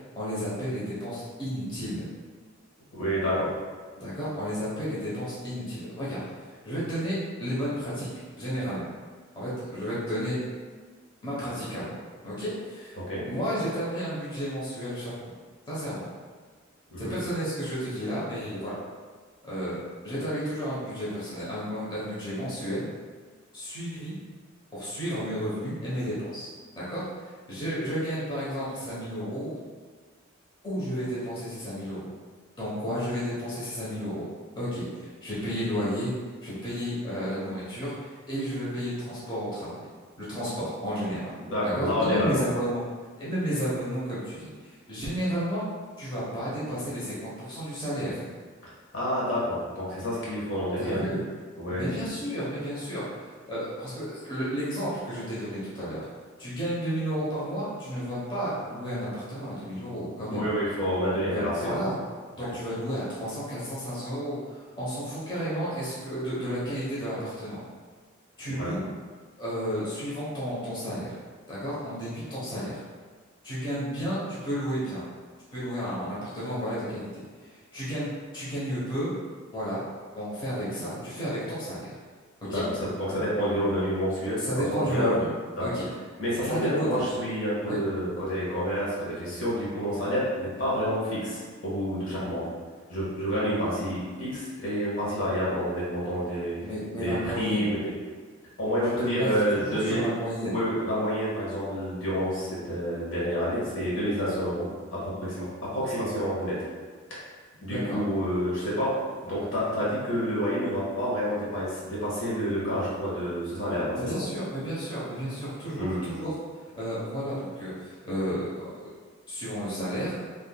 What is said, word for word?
On les appelle les dépenses inutiles. Oui, d'accord. D'accord? On les appelle les dépenses inutiles. Regarde, je vais te donner les bonnes pratiques, généralement. En fait, je vais te donner ma pratique à moi. Ok? Ok. Moi, j'établis un budget mensuel chaque mois. Sincèrement. C'est Mhm. personnel ce que je te dis là, mais voilà. Euh, j'établis toujours un budget personnel, un, un budget mensuel, suivi pour suivre mes revenus et mes dépenses. D'accord? Je, je gagne par exemple cinq mille euros, où je vais dépenser ces cinq mille euros? Dans quoi je vais dépenser ces cinq mille euros? Ok, je vais payer le loyer, je vais payer euh, la nourriture et je vais payer le transport au travail. Le transport en général. D'accord. D'accord? Non, Et les même les abonnements. Et même les abonnements, comme tu dis. Généralement, tu vas pas dépasser les cinquante pour cent du salaire. Ah, d'accord. Donc c'est ça ce qu'il faut en T'as derrière. vu? Mais Ouais. bien sûr, mais bien sûr. Euh, parce que le- l'exemple que je t'ai donné tout à l'heure, tu gagnes deux mille euros par mois, tu ne vas pas louer un appartement à deux mille euros quand Oui, même. oui, il faut maintenir les Euh, relations. voilà. Donc tu vas louer à trois cents, quatre cents, cinq cents euros. On s'en fout carrément est-ce que de, de la qualité de l'appartement. Tu Ouais. loues euh, suivant ton, ton salaire. D'accord? En dépit de ton salaire. Tu gagnes bien, tu peux louer bien. Tu peux louer un, un appartement voilà, de qualité. Tu gagnes, tu gagnes peu, voilà, on fait avec ça. Tu fais avec ton salaire. Ok? D'accord. Ça- Donc ça dépend du revenu mensuel. Ça dépend du revenu. Ok. D'accord. Mais ça C'est ça tombe qui est bien, moi je important. suis un peu Oui. de côté commerce, côté gestion, du coup mon salaire n'est pas vraiment fixe au bout de chaque mois. Je, je gagne une partie fixe et une partie variable en dépendant des, Mais, mais des la primes. moyenne, En moyenne, je peux te dire reste euh, toujours sur la deux mille, moyenne. oui, la moyenne par exemple durant cette euh, dernière année, c'est deux mille cinq cents euros, approximation, approximation peut-être. Du D'accord. coup, euh, je sais pas. Donc, tu as dit que le loyer ne va pas vraiment dépasser, dépasser le cas, je crois, de ce salaire, Mais c'est bien ça? sûr, mais bien sûr, bien sûr, toujours, Mhm. toujours. Euh, voilà, donc, euh, euh, suivant le salaire,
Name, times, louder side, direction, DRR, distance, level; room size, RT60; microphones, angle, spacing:
voice 1, 0.2-2.1 4.0-6.2 6.6-8.1 8.4-8.9 9.3-10.4 11.2-12.0 12.2-13.0 13.3-15.3 15.7-16.0 17.0-18.7 19.4-19.8 20.0-22.9 23.5-24.2 24.7-26.5 26.8-27.0 27.5-29.5 30.6-32.0 32.6-34.2 34.6-36.1 36.4-39.8 40.2-41.3 41.6-42.8 43.2-45.6 46.0-48.2 50.8-51.2 51.7-53.0 53.5-56.0 56.4-60.5 61.3-61.9 62.3-67.6 68.4-68.8 69.4-71.1 71.5-72.8 73.4-75.0 75.5-78.1 78.3-79.1 79.5-79.8 80.1-81.9 82.4-82.6 84.4-85.3 85.6-85.8 86.4-86.9 87.6-87.8 96.6-97.7 98.8-100.6 107.6-108.0 113.9-116.3 116.8-118.7 119.3-120.2, equal, 25° left, -9 dB, 0.9 m, -32 dB
voice 2, 2.9-3.5 12.9-13.2 16.9-17.1 41.4-42.3 48.9-51.0 51.6-51.9 60.3-61.5 62.4-62.5 68.5-68.7 82.5-84.4 84.7-85.2 85.6-85.7 86.2-92.4 92.9-96.6 96.9-97.9 98.6-100.0 100.5-106.6 107.6-114.1 115.8-116.1, equal, 70° left, -8 dB, 1.3 m, -28 dB
3.6 x 3.3 x 2.2 m, 1.5 s
head